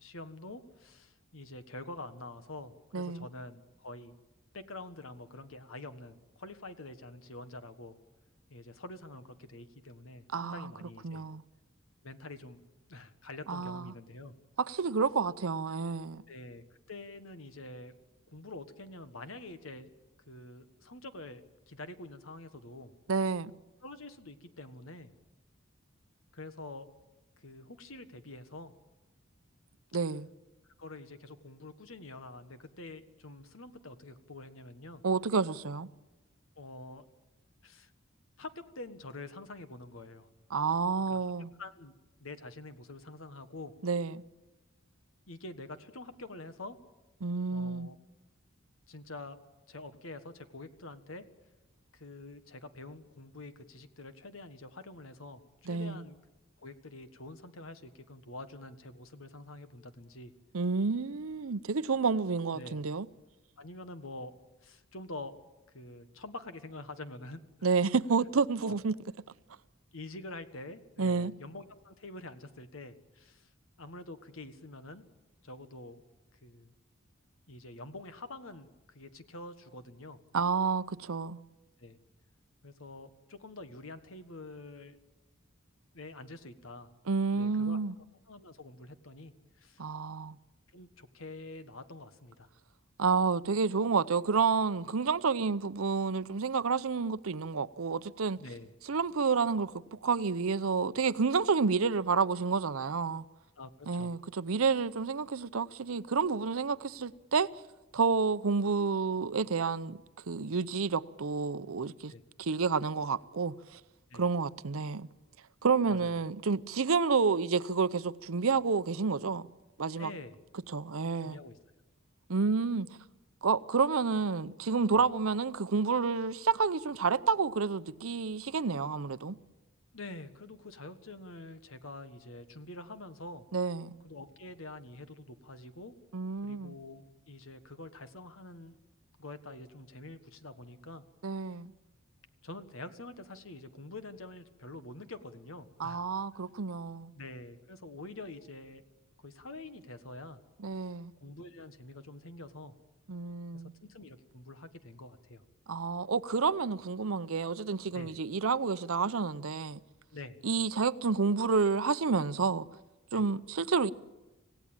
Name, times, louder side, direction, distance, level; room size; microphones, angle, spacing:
voice 1, 0.0-4.2 4.5-8.0 8.5-11.2 12.0-12.6 12.9-14.3 16.3-17.9 18.3-19.9 20.3-22.9 23.8-25.1 26.3-26.9 27.4-28.7 30.8-35.0 36.6-37.0 37.6-37.9 38.4-40.3 41.1-41.2 41.6-41.9 42.2-43.7 45.3-46.8 47.5-48.0 48.9-49.4 49.7-51.3 51.9-56.2 56.6-60.3 62.5-62.8 63.6-64.3 64.6-65.3 65.7-67.4 68.6-68.7 69.9-73.5 73.8-75.1 75.4-76.0 76.4-76.7 77.5-80.2 81.8-82.0 82.6-85.0 85.9-86.9 87.3-87.8 88.3-89.8 90.7-92.5 98.4-98.7 103.6-104.1 112.1-112.2 114.1-114.2 115.9-116.1 120.0-120.4 121.1-121.6 124.9-125.0 129.9-133.5 134.0-136.0 136.4-138.8 139.2-141.0 142.4-146.0 147.1-148.8 149.2-150.4 151.2-152.7 153.5-155.4 157.9-158.1 160.1-160.4 163.1-163.3, left 2 dB, 80° left, 1.5 m, -46 dB
voice 2, 2.9-3.3 10.3-10.7 11.0-11.4 13.5-13.9 14.6-16.2 23.1-23.5 29.9-30.3 35.0-35.9 40.5-41.5 43.8-44.2 47.2-47.9 55.7-56.1 60.5-63.1 67.6-68.9 71.0-71.3 80.3-81.4 87.1-87.9 89.8-90.4 93.0-98.4 98.9-103.2 103.9-107.5 107.9-110.0 110.3-112.1 112.4-113.8 114.1-115.1 115.6-119.4 119.8-120.1 120.7-121.4 122.3-122.9 123.4-129.4 133.5-134.0 136.1-136.7 141.2-141.7 145.8-147.1 150.6-151.1 153.1-153.7 155.7-159.8 160.4-162.7 163.1-163.9, right 5 dB, 85° right, 0.7 m, -29 dB
26.5 x 16.5 x 8.9 m
head